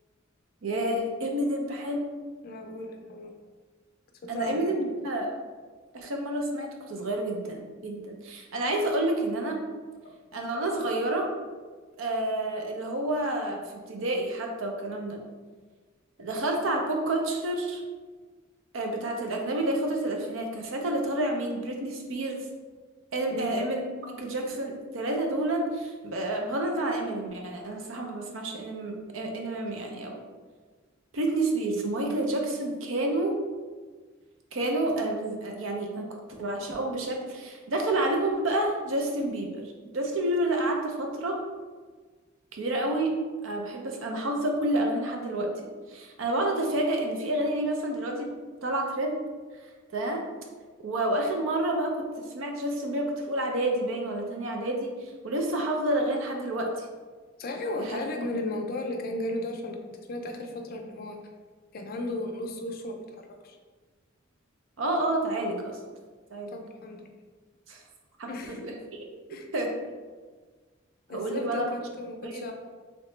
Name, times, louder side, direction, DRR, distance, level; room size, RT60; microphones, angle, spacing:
voice 1, 0.6-2.1 4.3-5.4 5.9-9.6 10.3-11.3 12.0-13.6 13.9-15.2 16.2-17.8 18.7-22.4 23.1-30.2 31.1-33.4 34.5-36.1 36.4-39.6 39.9-41.4 42.5-43.1 43.4-45.5 45.9-48.3 48.6-49.2 49.9-50.2 50.8-52.0 52.3-56.9 57.9-58.0 64.8-65.8 66.3-66.5 67.7-67.8 68.2-68.3 68.6-69.0 69.5-69.7 71.1-71.7 72.2-72.5, right 1 dB, 70° right, 2 dB, 0.6 m, -29 dB
voice 2, 2.4-3.3 4.3-4.8 5.0-5.1 10.0-10.1 23.3-23.5 57.4-61.2 61.7-63.6 66.5-67.1 68.3-68.7 69.3-69.5 71.1-72.5, left 1 dB, 50° left, 3 dB, 0.4 m, -35 dB
3.1 x 2.9 x 3.1 m, 1.4 s
head